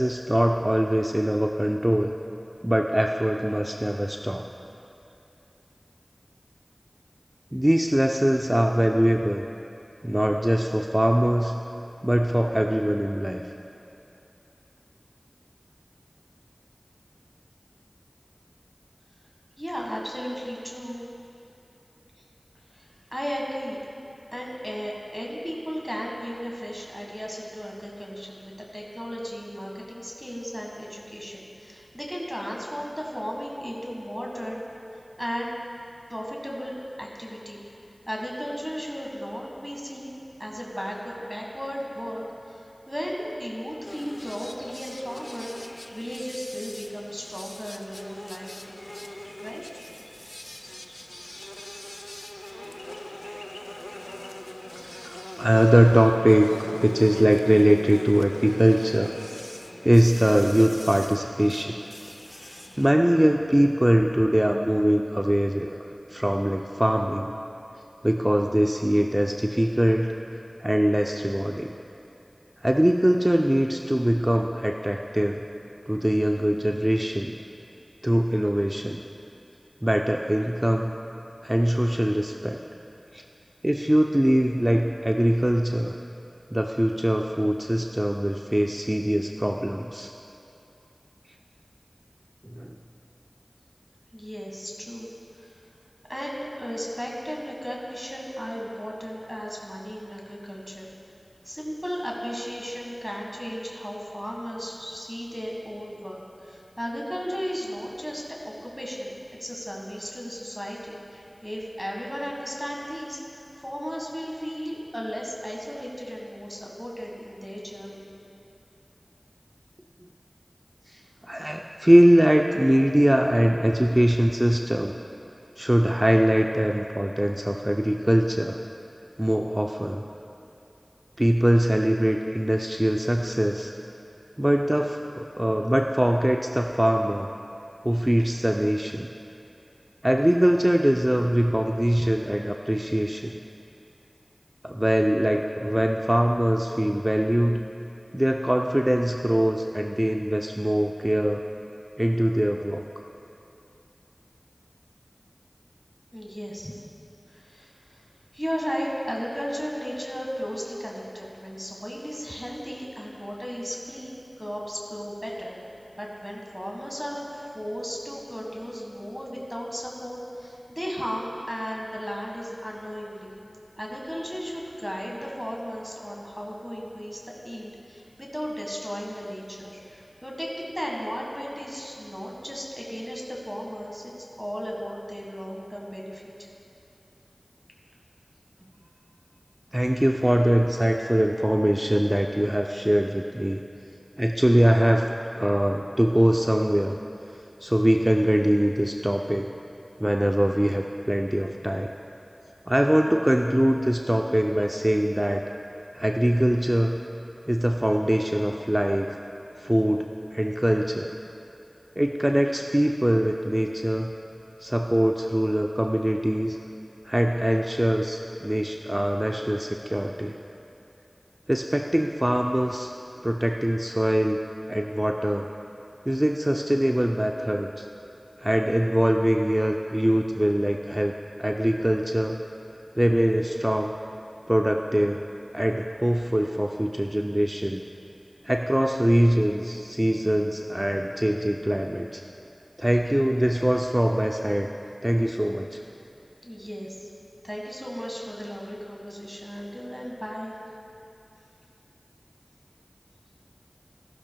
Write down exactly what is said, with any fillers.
is not always in our control, but effort must never stop. These lessons are valuable not just for farmers but for everyone in life. Yeah, absolutely true. I agree. And uh, young people can bring the fresh ideas into agriculture with the technology, marketing skills, and education. They can transform the farming into modern and profitable activity. Agriculture should not be seen as a back- backward work. When youth feel proud to be a farmer, villages will become stronger and more lively, right? Another topic which is like related to agriculture is the youth participation. Many young people today are moving away from like farming because they see it as difficult and less rewarding. Agriculture needs to become attractive to the younger generation through innovation, better income, and social respect. If youth leave like agriculture, the future food system will face serious problems. Yes, true. And respect and recognition are important as money in agriculture. Simple appreciation can change how farmers see their own work. Agriculture is not just an occupation, it's a service to the society. If everyone understands this, farmers will feel uh, less isolated and more supported in their journey. Feel that media and education system should highlight the importance of agriculture more often. People celebrate industrial success, but the uh, but forgets the farmer who feeds the nation. Agriculture deserves recognition and appreciation. Well, like when farmers feel valued, their confidence grows and they invest more care into their work. Yes. You're right, agriculture and nature are closely connected. When soil is healthy and water is clean, crops grow better. But when farmers are forced to produce more without support, they harm and the land is unknowingly. Agriculture should guide the farmers on how to increase the yield without destroying the nature. Protecting the environment is not just against the farmers, it's all about their long term benefit. Thank you for the insightful information that you have shared with me. Actually, I have uh, to go somewhere, so we can continue this topic whenever we have plenty of time. I want to conclude this topic by saying that agriculture is the foundation of life, food, and culture. It connects people with nature, supports rural communities, and ensures nation, uh, national security. Respecting farmers, protecting soil and water, using sustainable methods, and involving your youth will like help agriculture remain strong, productive, and hopeful for future generation across regions, seasons, and changing climates. Thank you. This was from my side. Thank you so much. Yes. Thank you so much for the lovely conversation. Until then, bye.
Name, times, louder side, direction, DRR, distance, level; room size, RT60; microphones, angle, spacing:
voice 1, 0.0-2.1 2.6-4.4 7.5-9.5 10.0-11.6 12.0-13.4 54.8-56.5 56.8-59.2 59.8-61.8 62.8-65.8 66.1-67.3 68.0-70.1 70.6-71.7 72.6-75.4 75.9-77.3 78.0-79.0 79.8-80.9 81.4-82.6 83.1-83.2 83.6-85.9 86.5-90.1 92.4-92.8 121.2-125.0 125.6-128.6 129.2-130.0 131.2-133.7 134.4-137.3 137.8-139.1 140.0-143.3 144.6-147.6 148.1-151.4 152.0-152.8 189.7-193.6 194.2-195.0 195.3-197.0 197.6-199.5 200.0-201.9 202.7-205.5 205.9-207.0 207.5-209.2 209.6-210.1 210.3-211.1 212.0-214.1 214.6-216.6 217.0-220.3 221.5-222.9 223.2-224.4 224.7-225.5 226.1-227.9 228.4-232.4 233.0-233.9 234.5-235.2 235.5-237.8 238.4-242.2 242.8-244.7 245.0-245.8, equal, 20° right, 2 dB, 0.5 m, -22 dB
voice 2, 19.6-21.0 22.7-23.8 24.3-34.6 34.9-35.5 36.1-37.6 38.1-45.6 45.9-48.8 49.4-49.6 94.1-95.1 95.4-95.6 96.1-100.9 101.4-118.0 156.1-156.8 157.3-158.0 158.3-165.6 165.9-173.3 173.8-186.2 203.1-203.2 246.4-247.1 247.4-250.5, equal, 5° right, -2 dB, 1.6 m, -35 dB
sound 1, 43.8-62.9, left 1 dB, 45° left, 0.6 m, -41 dB
14.5 x 12.0 x 2.3 m, 2.7 s
wide cardioid pair, 40°, 0 cm